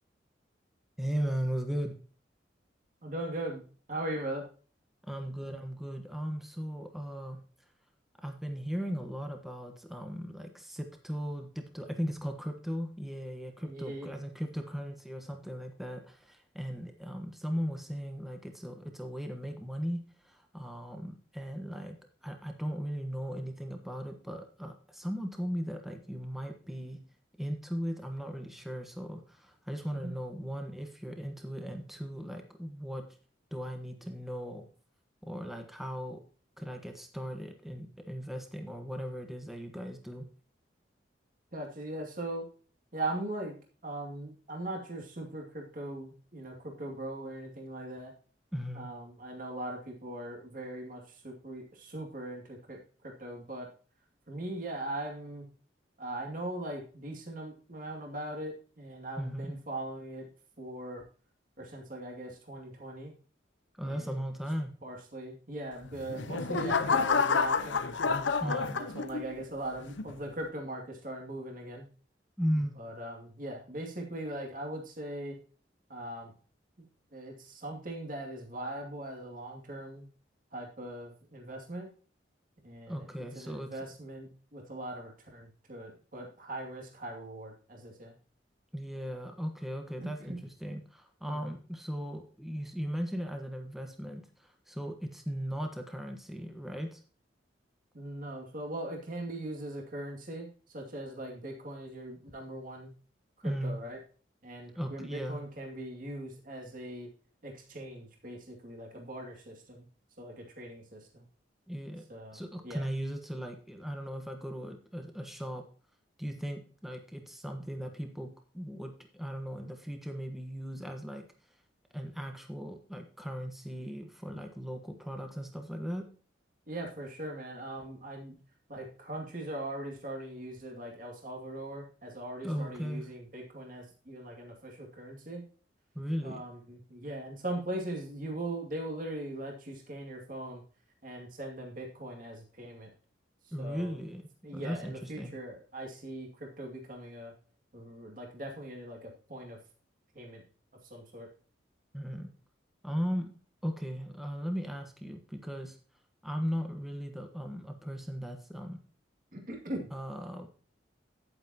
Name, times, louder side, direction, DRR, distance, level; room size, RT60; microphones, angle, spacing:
voice 1, 1.0-2.0 5.0-7.4 8.2-22.0 22.2-27.0 27.4-33.0 33.5-34.7 35.2-36.2 36.6-40.3 48.5-48.9 59.2-59.5 63.7-64.7 68.4-68.8 72.4-72.7 82.9-83.8 88.7-97.0 103.4-103.8 104.7-105.4 111.7-112.1 112.3-115.6 116.2-118.3 118.5-121.2 121.9-126.0 132.4-133.1 135.9-136.4 143.5-144.2 144.5-145.3 151.9-152.3 152.8-153.3 153.6-155.8 156.2-158.8 159.9-160.5, equal, ahead, 4 dB, 1.2 m, -37 dB
voice 2, 3.0-3.6 3.9-4.4 13.6-14.1 29.9-30.1 41.5-42.5 42.9-43.5 43.8-48.1 48.7-53.7 54.3-55.5 56.0-60.3 60.6-61.0 61.6-63.1 63.8-64.1 64.8-67.8 68.4-71.9 72.8-75.4 75.9-76.3 77.1-80.0 80.5-81.9 82.6-83.1 83.3-88.1 90.0-90.4 91.3-91.5 97.9-102.9 103.4-104.0 104.4-107.1 107.4-109.9 110.2-111.3 112.1-112.9 126.7-128.4 128.7-135.4 136.2-140.6 141.0-142.9 143.5-143.9 144.4-147.3 147.7-149.6 150.1-150.4 150.8-151.3 159.3-159.9, right 1 dB, 45° right, 1 dB, 2.3 m, -40 dB
sound 1, 65.8-69.4 70.0-70.3, left 5 dB, 85° left, 0.9 m, -29 dB
10.0 x 9.3 x 2.9 m, 0.39 s
head